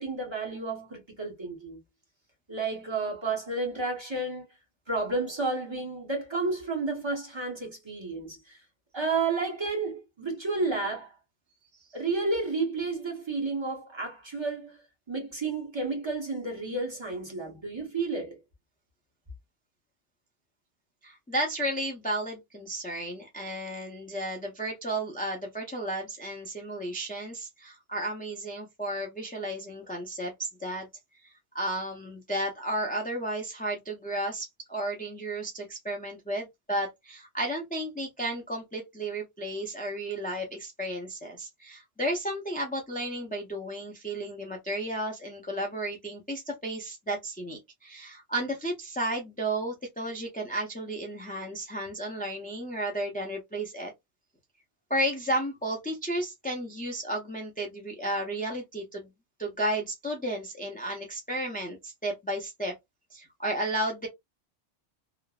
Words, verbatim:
the value of critical thinking, like uh, personal interaction, problem solving that comes from the first hand experience. Uh, like an virtual lab really replace the feeling of actual mixing chemicals in the real science lab. Do you feel it? That's really valid concern, and uh, the virtual uh, the virtual labs and simulations are amazing for visualizing concepts that um, that are otherwise hard to grasp or dangerous to experiment with. But I don't think they can completely replace our real life experiences. There's something about learning by doing, feeling the materials, and collaborating face to face that's unique. On the flip side, though, technology can actually enhance hands on learning rather than replace it. For example, teachers can use augmented re- uh, reality to, to guide students in an experiment step by step or allow them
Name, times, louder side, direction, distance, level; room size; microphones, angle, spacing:
voice 1, 0.0-1.8 2.5-4.4 4.9-8.6 8.9-11.1 11.9-14.8 15.1-18.4, right 3 dB, 25° right, 1.0 m, -31 dB
voice 2, 21.0-30.9 31.2-53.9 54.9-59.1 59.4-62.7 63.1-64.1, right 1 dB, 15° left, 0.4 m, -33 dB
3.1 x 2.0 x 2.3 m
omnidirectional pair, 1.1 m